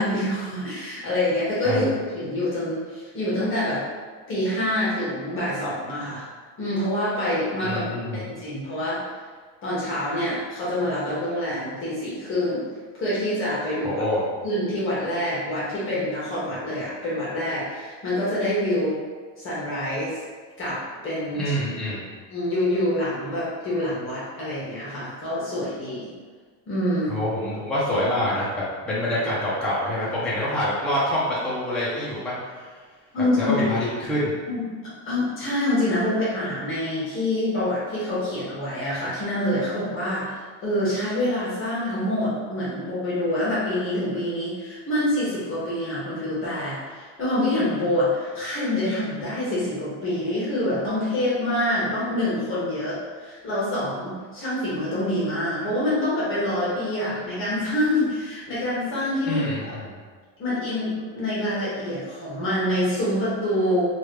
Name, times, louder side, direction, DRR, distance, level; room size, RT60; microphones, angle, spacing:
voice 1, 0.0-1.8 2.1-3.8 4.3-6.2 6.6-9.0 9.6-12.6 12.9-13.9 14.4-19.0 19.4-20.2 20.6-21.4 22.3-26.1 26.7-27.2 33.1-33.6 34.5-34.6 35.0-40.2 40.6-59.8 60.4-63.8, left 1 dB, 30° left, -8 dB, 1.1 m, -26 dB
voice 2, 7.6-8.2 13.8-14.2 21.3-22.1 27.1-28.5 28.8-32.7 33.4-34.3 59.3-60.0, left 1 dB, ahead, -9 dB, 0.6 m, -26 dB
3.0 x 2.5 x 3.2 m, 1.5 s
supercardioid pair, 145°, 39 cm